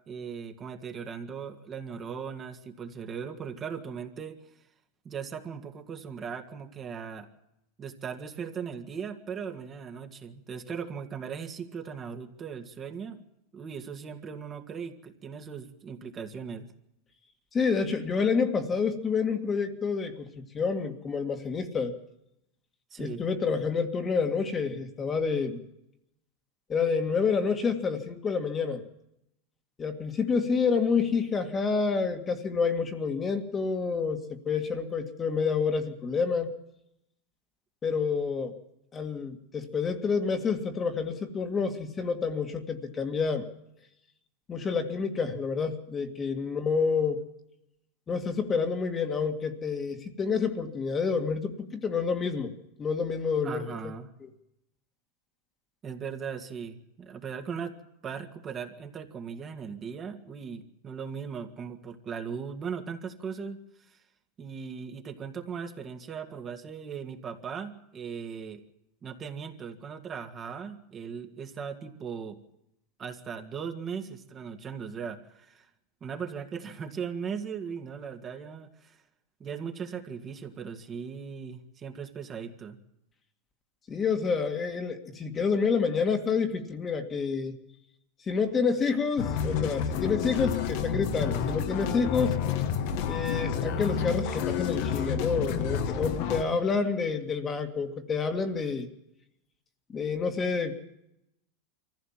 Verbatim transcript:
eh, como deteriorando las neuronas, tipo el cerebro, porque claro, tu mente ya está como un poco acostumbrada como que a de estar despierta en el día, pero dormir en la noche. Entonces, claro, como que cambiar ese ciclo tan abrupto del sueño, uy, eso siempre uno no cree y que tiene sus implicaciones. Sí, de hecho, yo el año pasado estuve en un proyecto de construcción como almacenista y estuve Sí, trabajando el turno de la noche, estaba de, era de nueve de la noche hasta las cinco de la mañana. Y al principio sí, era muy jijaja, casi no hay mucho movimiento, se puede echar un cohetito de media hora sin problema, pero al, después de tres meses de estar trabajando ese turno, sí se nota mucho que te cambia mucho la química, la verdad, de que no, no estás operando muy bien, aunque te, si tengas oportunidad de dormirte un poquito, no es lo mismo, no es lo mismo dormirte al ajá, cien por ciento. es verdad, sí. A pesar que uno va a recuperar, entre comillas, en el día, uy, no es lo mismo, como por la luz, bueno, tantas cosas. Y, y te cuento como la experiencia por base de mi papá, eh, no te miento, él cuando trabajaba, él estaba tipo hasta dos meses trasnochando, o sea, una persona que trasnocha dos meses, uy, no, la verdad ya, ya es mucho sacrificio, pero sí, siempre es pesadito. Sí, o sea, el- si quieres dormir en la mañana está difícil, mira, que si no tienes hijos, o sea, si tienes hijos, te están gritando, si no tienes hijos, eh, saca los carros que pasan en chinga, ¿no? O, o te hablan de- del banco, o te hablan de, de, no sé,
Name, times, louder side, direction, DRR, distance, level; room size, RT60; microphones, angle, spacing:
voice 1, 0.1-4.6 5.0-7.3 7.8-13.2 13.5-16.7 22.9-23.2 53.4-54.1 55.8-57.8 58.0-64.0 64.4-68.6 69.0-72.4 73.0-75.7 76.0-79.0 79.4-82.8, right 6 dB, 25° right, 5 dB, 2.0 m, -38 dB
voice 2, 17.5-20.3 20.5-21.9 23.0-25.6 26.7-28.8 29.8-36.5 37.8-38.5 38.9-43.5 44.5-47.2 48.1-52.5 52.8-53.7 83.9-87.6 88.3-92.4 93.1-98.9 99.9-100.8, left 5 dB, 25° left, 5 dB, 2.1 m, -28 dB
sound 1, 89.2-96.4, left 7 dB, 60° left, 1.8 m, -30 dB
23.5 x 15.5 x 7.5 m, 0.83 s
supercardioid pair, 130°, 0 cm